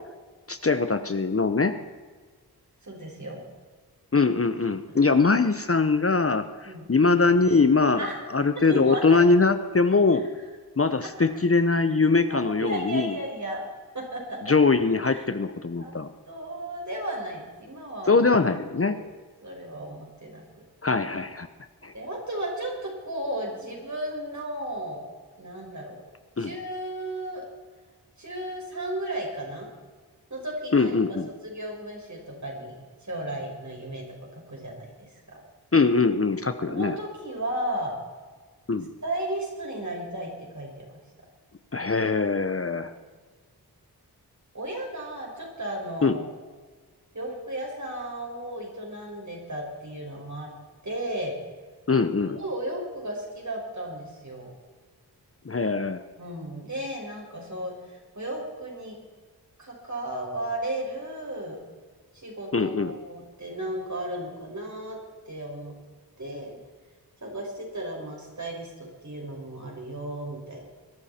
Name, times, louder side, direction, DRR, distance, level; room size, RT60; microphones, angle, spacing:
voice 1, 0.5-1.8 4.1-8.1 8.3-10.2 10.8-13.2 14.5-16.1 18.1-19.0 20.8-21.5 21.8-21.9 26.4-26.5 30.7-31.3 35.7-37.0 38.7-38.9 41.7-42.9 46.0-46.2 51.9-52.4 55.4-56.0 62.5-63.0, left 4 dB, 35° left, 10 dB, 0.9 m, -22 dB
voice 2, 2.8-3.4 6.6-6.9 8.0-8.1 8.7-9.2 10.1-10.2 12.3-13.6 13.9-14.4 15.0-15.2 15.8-16.0 16.3-18.3 18.8-18.9 19.4-20.4 21.9-25.0 25.4-26.0 26.4-27.4 28.2-29.7 30.3-34.1 34.5-35.4 36.6-38.0 39.0-41.0 44.5-46.3 47.1-50.5 50.8-51.4 52.3-54.5 56.2-59.0 59.6-61.6 62.1-65.0 65.3-65.7 66.2-66.6 67.2-70.7, right 1 dB, 45° right, -2 dB, 6.0 m, -34 dB
21.5 x 12.5 x 4.4 m, 1.4 s
wide cardioid pair, 65°, 39 cm